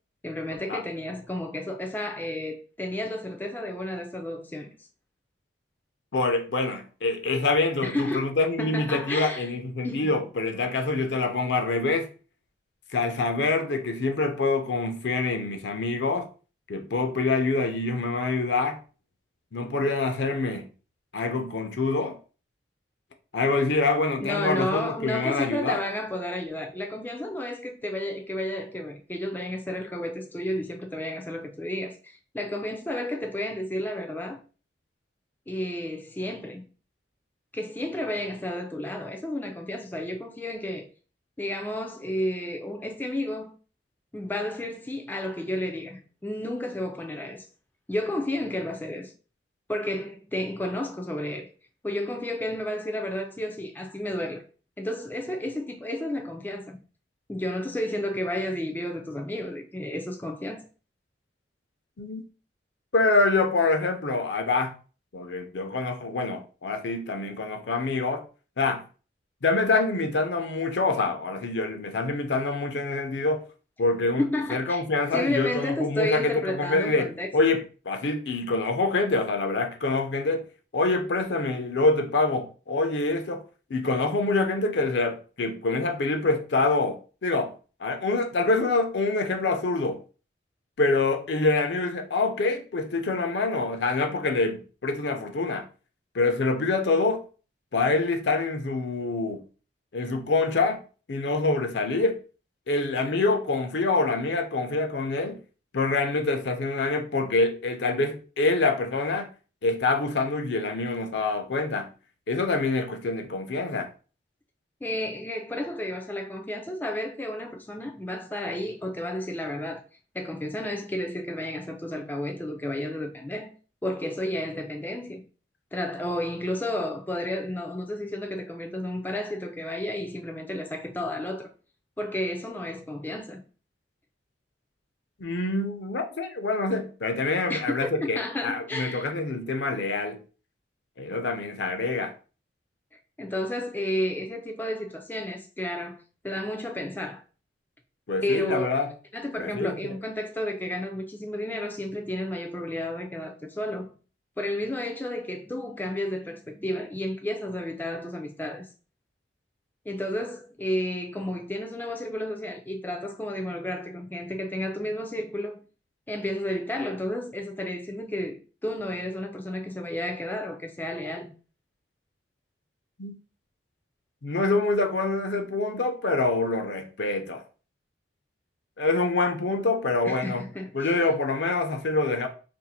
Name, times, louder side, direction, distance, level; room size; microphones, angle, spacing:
voice 1, 0.2-4.7 7.8-8.3 8.6-9.5 9.8-10.1 24.2-34.4 35.5-36.7 37.5-40.9 41.4-43.5 44.1-47.5 47.9-49.1 49.7-51.5 51.8-54.4 54.8-56.8 57.3-60.7 74.2-74.8 75.1-77.3 114.8-119.8 120.1-123.5 123.8-125.2 125.7-131.5 132.0-133.4 137.5-139.1 143.2-147.2 148.2-148.8 149.1-153.9 154.4-158.7 159.9-165.6 166.1-171.3 180.1-180.9, left 1 dB, 10° left, 0.3 m, -32 dB
voice 2, 6.1-12.1 12.9-16.3 16.7-18.8 19.5-20.7 21.1-22.2 23.3-25.8 62.0-62.2 62.9-64.7 65.1-68.2 68.6-68.8 69.4-73.4 73.8-74.2 74.5-80.4 80.7-83.4 83.7-87.5 87.8-90.0 90.8-95.6 96.1-97.2 97.7-99.4 99.9-100.8 101.1-102.2 102.7-105.4 105.7-109.3 109.6-111.9 112.3-113.9 135.2-140.2 141.0-142.1 148.1-148.9 149.4-149.9 173.0-173.2 174.2-177.4 178.8-180.4 180.7-182.3, left 3 dB, 75° left, 0.6 m, -26 dB
2.6 x 2.5 x 4.1 m
head